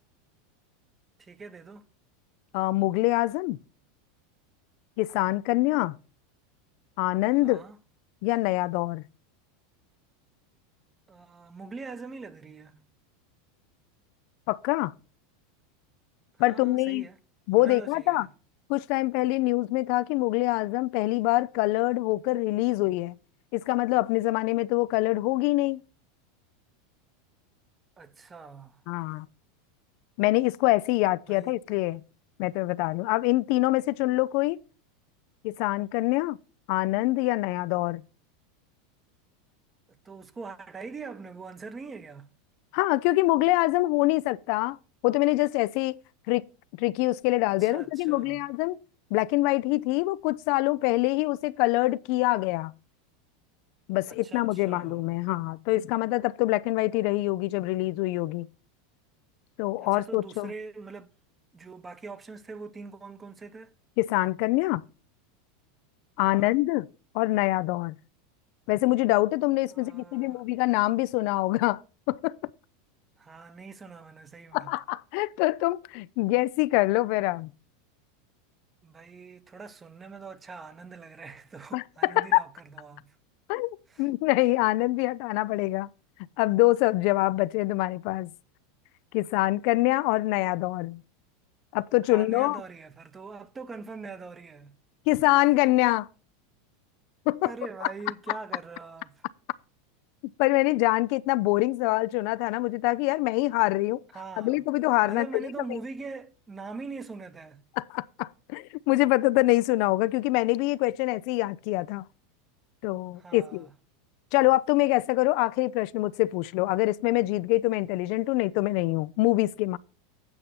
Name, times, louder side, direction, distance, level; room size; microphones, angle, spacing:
voice 1, 1.2-1.9 7.4-7.8 11.1-12.9 16.5-17.2 17.5-18.3 28.0-28.8 31.3-31.5 40.0-42.3 47.4-48.4 54.1-55.0 59.8-61.1 61.5-63.7 66.2-66.6 69.7-70.5 73.2-74.7 78.8-83.2 83.9-84.1 92.1-94.8 97.4-99.3 104.1-104.6 105.0-107.6 113.2-113.7, right 4 dB, 20° right, 0.8 m, -43 dB
voice 2, 2.5-3.6 5.0-6.0 7.0-7.6 8.2-9.0 14.5-14.9 16.4-17.0 17.5-18.3 18.7-23.1 23.5-25.8 28.9-29.3 30.2-32.0 32.4-34.6 35.4-36.4 36.7-38.0 42.7-44.8 45.0-45.9 46.3-46.4 46.8-48.8 49.1-52.7 53.9-58.5 59.6-60.5 64.0-64.8 66.2-66.9 67.1-67.9 68.7-71.8 72.1-72.4 74.5-77.5 81.7-82.4 83.5-85.9 86.4-88.3 89.1-91.0 91.7-92.6 95.1-96.1 97.3-97.5 100.4-104.0 104.4-105.5 107.8-112.0 112.8-113.7 114.3-119.8, left 19 dB, 60° left, 0.3 m, -25 dB
8.7 x 5.4 x 6.0 m
hypercardioid pair, 105°, 0 cm